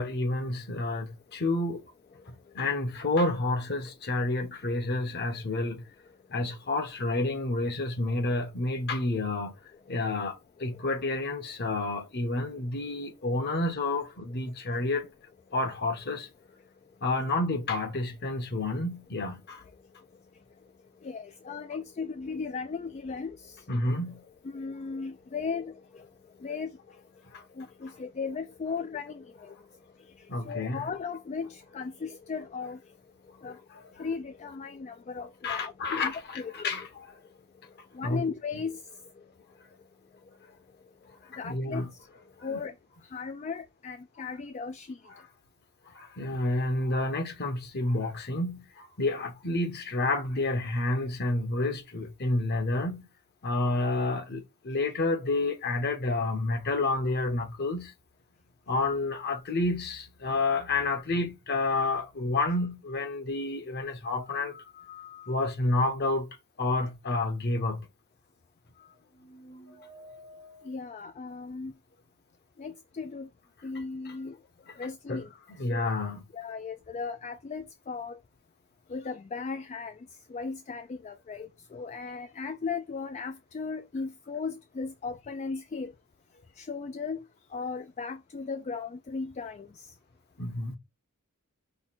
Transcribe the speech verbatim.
events, uh, two and four horses chariot races as well as horse riding races made a made the uh, uh, equestrians uh, even the owners of the chariot or horses, uh, not the participants one. Yeah. Yes. Uh, next, it would be the running events, Mm-hmm. mm, where where what to say. There were four running events, so Okay. all of which consisted of a predetermined number of laps in the stadium. One Oh, in race, the yeah. athletes wore armor and carried a shield. Yeah, and uh, next comes the boxing. The athletes wrapped their hands and wrists in leather. Uh, later, they added uh, metal on their knuckles. On athletes, uh, an athlete uh, won when the when his opponent was knocked out or uh, gave up. Yeah. Um. Next, it would be Uh, wrestling. So, yeah, yeah, yes, the athletes fought with a bare hands while standing upright. So, an athlete won after he forced his opponent's hip, shoulder, or back to the ground three times. mhm.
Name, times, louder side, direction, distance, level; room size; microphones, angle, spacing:
voice 1, 0.0-1.8 2.5-5.8 6.3-9.5 9.9-15.1 15.5-16.3 17.0-19.6 23.7-24.2 27.3-27.4 30.3-30.9 33.7-33.9 35.4-37.1 38.0-38.2 41.3-41.9 42.4-42.6 45.9-53.0 53.4-57.9 58.7-66.3 66.6-67.8 69.2-70.7 74.0-74.1 75.1-75.2 75.6-76.2 90.4-90.8, left 2 dB, 50° left, 1.0 m, -30 dB
voice 2, 21.0-23.6 24.4-26.1 26.4-27.0 27.5-29.6 30.2-32.8 33.4-33.6 34.0-35.7 36.0-36.8 37.9-38.8 41.4-41.8 42.4-42.7 43.0-45.0 70.6-71.7 72.6-73.3 73.6-74.4 74.8-75.3 75.7-75.9 76.3-78.2 78.9-85.9 86.6-87.2 87.5-89.9, left 5 dB, 30° left, 0.3 m, -37 dB
5.6 x 2.2 x 4.2 m
head